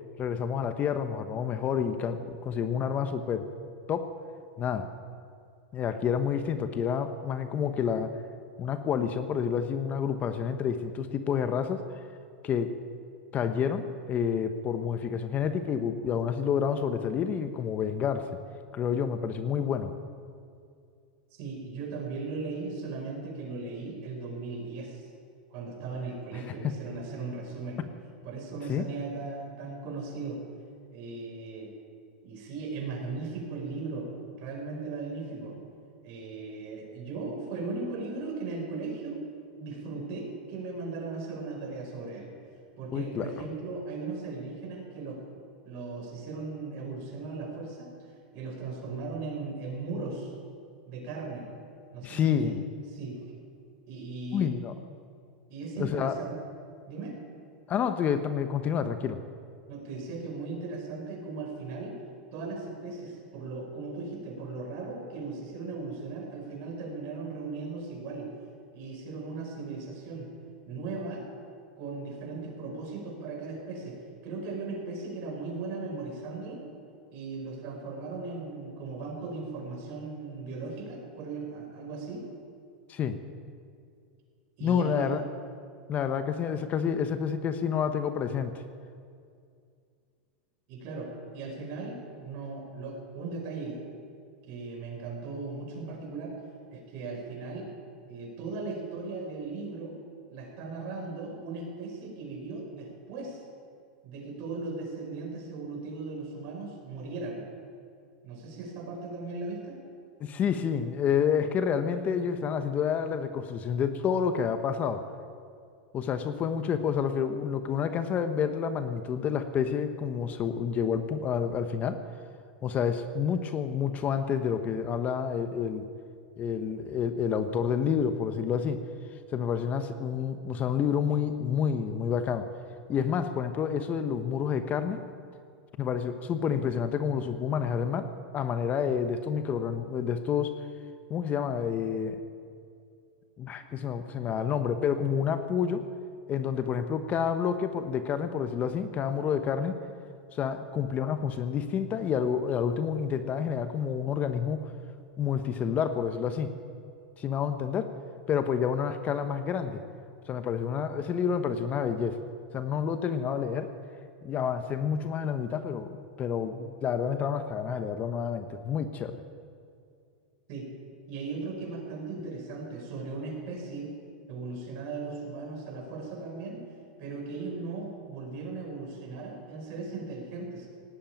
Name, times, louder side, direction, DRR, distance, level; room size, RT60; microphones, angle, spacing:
voice 1, 0.2-3.5 3.9-4.1 4.6-4.9 5.7-8.1 8.6-11.8 12.4-12.7 13.3-18.3 18.7-19.9 26.3-26.7 28.7-28.8 42.9-43.3 52.0-52.6 54.3-54.7 55.8-56.2 57.7-59.2 82.9-83.2 84.6-85.2 85.9-88.5 110.2-115.0 115.9-122.0 122.6-125.9 126.4-128.8 129.3-132.5 132.9-135.0 135.8-138.1 138.3-140.5 141.1-142.2 143.4-145.8 146.3-149.8 150.3-154.7 155.2-156.5 157.2-157.9 158.3-159.8 160.3-162.2 162.5-163.7 164.2-169.2, left 7 dB, 30° left, 9 dB, 1.0 m, -29 dB
voice 2, 21.3-25.1 25.5-27.8 28.2-30.4 30.9-31.7 32.2-34.1 34.4-35.6 36.0-39.2 39.6-42.3 42.8-45.2 45.6-50.3 50.9-51.5 51.9-52.6 52.9-53.2 53.9-54.5 55.5-56.3 56.9-57.2 59.7-62.0 62.3-68.3 68.7-70.3 70.6-71.2 71.8-76.6 77.1-82.3 84.6-85.1 90.7-93.8 94.5-96.4 96.7-97.7 98.1-100.0 100.3-103.4 104.0-107.4 108.2-109.8 170.5-170.7 171.1-173.9 174.3-176.6 177.0-180.7, right 3 dB, 55° right, 2 dB, 4.9 m, -37 dB
17.5 x 8.6 x 9.2 m, 2.3 s
hypercardioid pair, 120°, 5 cm